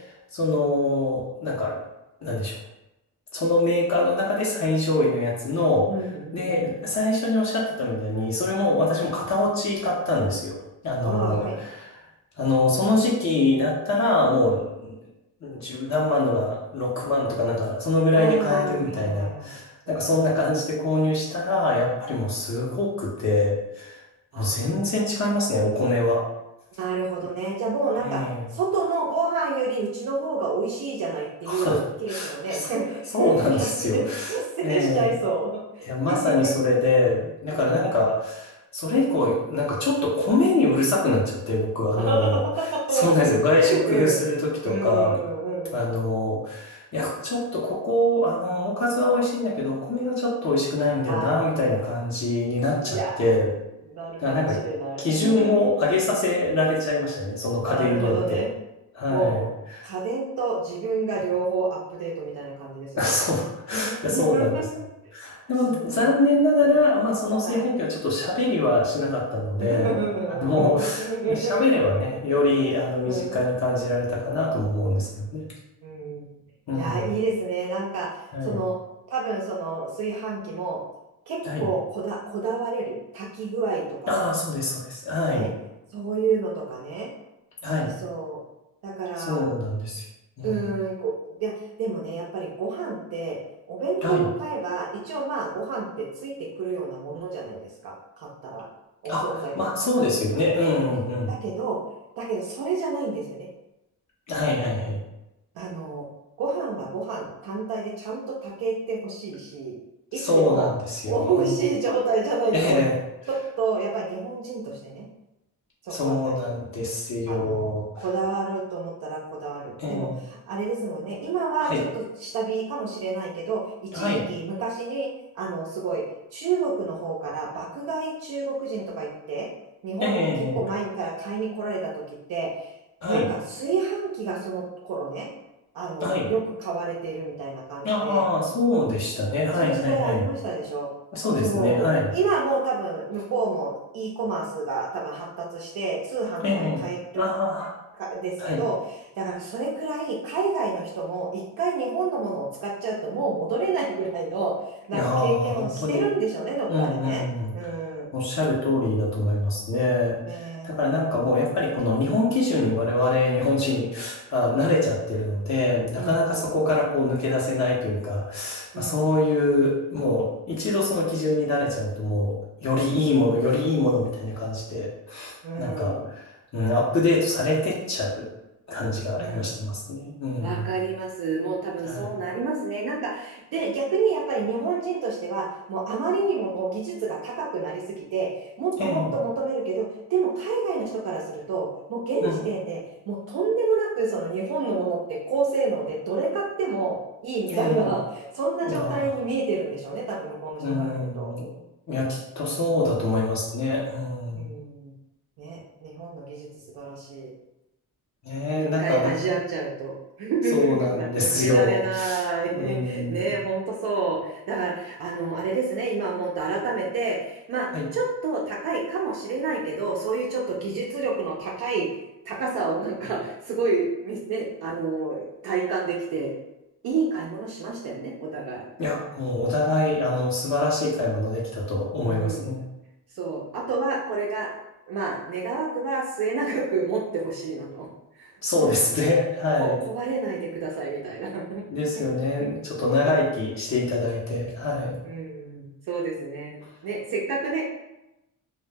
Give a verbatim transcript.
その、なんか、なんでしょう。そのメーカーの中で最上位のやつの、うん、で、最初におっしゃってたみたいに、それも私も型落ち買ったんですよ。あの、はい、あのその時期だったら、もう、十何万のがろくまんとかなんか、そのぐらいで買えるみたいな、なんかそんな感じで購入したら、やっぱりもうすごくて、もう全然違いますね、お米は。なるほどね。じゃあもうなんか、ええ外のご飯よりうちの方が美味しいじゃないっていうケースもね、そうなんですよ。発生しちゃいえそえいや、まさにそれで、だからなんか、それ以降、なんかちょっと米にうるさくなっちゃって、僕、あう。の、そうなんですよ。外食するときとうんか、うんうん。あの、いや、ちょっとここ、あの、おかずは美味しいんだけど、お米がちょっと美味しくないんだよな、みたいなあ感じになっちゃっいや、て、なるかもしだからなんか、れない。基準を上げさせられちゃいましたね、その家電なるほによって。どね。もう、は家電と自分が両方アップデートみたいな感じですい。ね。そう、いや、そうなんです。でも、残念ながら、まあ、そのはい。製品機はちょっと喋りはしなかったので、あの、喋ればね、より、あの、身近に感じられたかなとも思うんですけどね。うん。ういや、いいん。ですね。なんか、その、はい。多分その炊飯器も結はい。構こだ、こだわれる炊き具合とか、ああ、そうです、そうです。はね、い。そういうのとかね、ありはい。そう。だから、そうなんですよ。ううん。ーん、こう、で、でもね、やっぱりご飯って、お弁当もはい。買えば、一応まあご飯ってついてくるようなものじゃないですか。買ったら。お惣あ、菜とまあ、そうでか買ったら。すよね。うんね。うんうん。だけど、だけどそれじゃないんですよね。はいはいはい。あの、ご飯はご飯単体でちゃんと炊けてほしいし、いつでそうなもんですよ。美味しい状態じゃないと、ええちょっとやっぱり日本人としてね、そこあたそうなんり、ですあの、よ。こだわろうと思ったらこだわる。でも、ええあれですもんね、今はちょっとはい。下火かもしれないけど、一時期はい。昔に、あの、すごい、中国の方から爆買い中国人とか言って、日本に結構前ええから買いに来られた時って、なんかはい。炊飯器がその頃ね、あの、よはい。く買われているみたいな感じで、ああ、そうでしたね。そういう時はいはい代ありましたはい。でしょ。そうですね。そう。はい。今もう多分向こうも e コマースが多分発達して通販とかで買えええるあかですあ、はい。けど、だからそれくらい海外の人も一回日本のものを使っちゃうともう戻れないぐらいのいやなんか経ー、験をしてるん本当に、でしょうね、どっかでうんうね。んうん。うん。おっしゃる通りだと思いますね。だからねなんかもうやっぱりこの日本基準に我々日本人あ慣れちゃってるので、なかなかそこからこう抜け出せないというか、まあ、そういうもう一度その基準に慣れちゃうともうよりいいもの、よりいいものみたいな感じで、うなんか、ん。うん、アップデートされてっちゃう感じが今してうん。ますね。うわかん。ります。もう多分そうはい。なりますね。なんか、で、逆にやっぱり日本人としては、もうあまりにもこう技術が高くなりすぎて、もっともっとええ求めるけど、でも海外の人からすると、もう現時うん。点でもうとんでもなくその日本のものって高性能でどれ買ってもいいみたいな、えそんなえいや状態に見えてるんでしょうね。多分日本のう人から見ると。ん。いや、きっとそうだと思いますね。ううん。ん。ね、日本の技術素晴らしい。ねえ、一なんか、回味わっちゃうとそうなんです抜けられよ。ない。うね、ん。ほんとそう。だから、あの、あれですね、今思うと改めて、まあ、はい。ちょっと高いかもしれないけど、そういうちょっと技術力の高い高さをなんか、すごい、みね、あの、体感できて、いい買い物しましたよね、お互い。いや、もうお互い、あの、素晴らしい買い物できたと思いますうん。ね。そう。あとは、これが、まあ、願わくば末永く持ってほしいなと。そうでそう。すね。はこ、い。壊れないでくださいみたいな。ですよね。ちょっと長生きしていただいて、はい。うん、そうですね。ね、せっかくね、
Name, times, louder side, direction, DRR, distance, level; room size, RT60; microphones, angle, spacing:
voice 1, 0.3-1.8 2.2-2.6 3.3-5.9 6.3-10.6 10.8-11.9 12.4-15.0 15.4-24.0 24.3-26.2 28.0-28.4 31.5-31.8 32.1-32.7 33.1-34.3 34.6-35.1 35.8-42.4 42.9-45.2 45.7-53.5 54.2-54.6 55.0-58.4 58.9-59.4 63.0-64.5 65.1-70.0 70.4-75.4 76.7-77.1 78.3-78.6 81.4-81.7 84.1-85.5 87.6-87.9 89.2-90.0 90.4-90.6 94.0-94.2 99.1-101.3 104.3-105.0 110.1-111.6 112.5-112.9 115.9-117.9 119.8-120.1 121.6-121.8 123.9-124.2 130.0-130.6 133.0-133.3 136.0-136.3 137.8-140.3 141.1-142.1 146.4-146.8 147.1-147.8 148.4-148.6 154.9-156.1 156.7-157.5 158.1-178.2 178.7-180.7 181.8-182.1 188.8-189.1 192.2-192.4 197.5-197.9 198.6-199.1 200.6-201.5 201.9-204.4 208.2-209.3 210.5-212.2 212.5-213.3 217.7-217.9 228.8-232.6 238.4-239.8 241.7-245.0, left 2 dB, 50° left, -4 dB, 0.7 m, -24 dB
voice 2, 5.9-6.6 11.0-11.6 18.1-19.5 20.1-20.3 24.3-24.7 26.8-33.3 33.6-36.5 37.5-37.8 42.0-43.1 43.5-44.2 44.6-46.0 51.1-51.7 52.8-53.2 53.9-55.6 56.4-56.6 57.7-58.5 59.1-59.5 59.8-63.2 63.8-64.6 65.0-65.2 65.7-66.1 67.4-67.6 69.6-71.8 72.6-73.4 75.8-76.3 76.7-78.7 79.1-80.8 81.3-84.2 85.3-85.5 85.9-87.1 87.6-88.4 88.8-89.5 90.4-91.5 91.8-93.4 93.7-97.9 98.4-98.7 99.0-99.5 100.7-100.8 101.3-101.8 102.2-103.5 105.6-106.0 106.4-109.7 110.1-110.7 111.1-112.8 113.3-115.1 115.8-116.5 117.3-120.1 120.5-125.1 125.4-126.0 126.3-129.5 129.8-132.7 133.1-135.3 135.7-138.3 139.5-140.9 141.4-147.2 148.0-154.5 154.9-157.2 157.5-158.1 160.3-160.7 164.6-164.8 166.0-166.7 168.7-169.1 172.7-173.0 175.4-176.0 179.2-179.5 180.3-201.3 204.4-204.9 205.4-206.5 206.7-207.3 208.5-221.9 222.3-226.3 226.8-228.6 232.0-232.5 233.1-234.5 234.9-237.9 238.2-238.3 238.6-238.7 239.6-241.6 242.0-242.1 242.4-242.5 243.0-243.2 245.0-247.6, right 4 dB, 75° right, -2 dB, 0.5 m, -29 dB
2.1 x 2.0 x 3.3 m, 0.92 s
cardioid pair, 85°, 37 cm